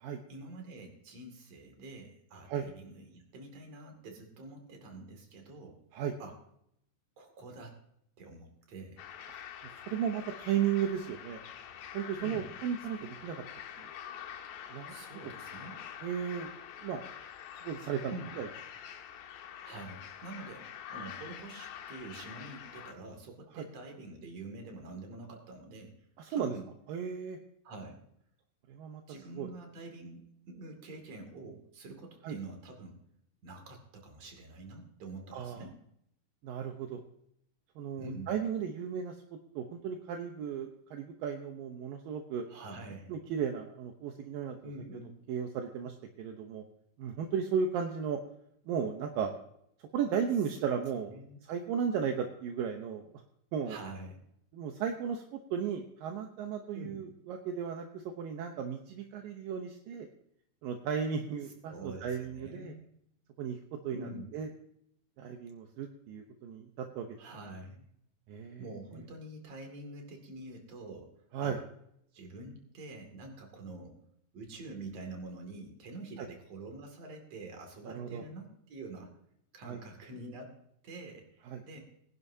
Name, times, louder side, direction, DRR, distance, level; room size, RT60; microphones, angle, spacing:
voice 1, 0.3-5.8 6.2-6.3 7.2-7.8 8.2-9.0 12.2-12.5 14.9-15.8 18.1-18.3 19.6-25.9 26.3-26.7 27.6-28.0 29.1-32.9 33.4-35.7 38.0-38.3 42.5-43.1 44.6-45.2 51.1-51.4 53.7-54.2 56.7-57.0 61.7-62.9 63.9-64.3 67.2-67.9 68.6-71.1 71.4-71.6 72.1-74.0 74.3-79.1 79.5-80.6 80.8-81.8, right 2 dB, 45° right, 4 dB, 3.0 m, -46 dB
sound 1, 9.0-22.9, left 9 dB, 75° left, 3.3 m, -46 dB
voice 2, 9.9-11.4 11.9-13.4 13.8-13.9 14.7-14.9 16.0-16.5 16.8-17.0 17.6-18.5 23.6-23.7 26.2-26.6 26.9-27.4 28.7-29.0 29.4-29.5 32.2-32.4 35.3-35.6 36.4-37.0 37.8-39.2 39.6-42.4 43.1-44.6 45.3-46.6 47.0-48.2 48.7-49.3 49.9-51.2 51.5-53.2 53.5-53.8 54.5-60.1 60.6-62.7 63.4-63.6 63.8-64.5 65.2-66.7 67.0-67.2 68.3-68.7 71.3-71.6 77.9-78.2 79.6-79.8 81.5-81.6, right 7 dB, 75° right, 4 dB, 2.2 m, -35 dB
22.0 x 11.0 x 2.8 m, 0.73 s
omnidirectional pair, 5.1 m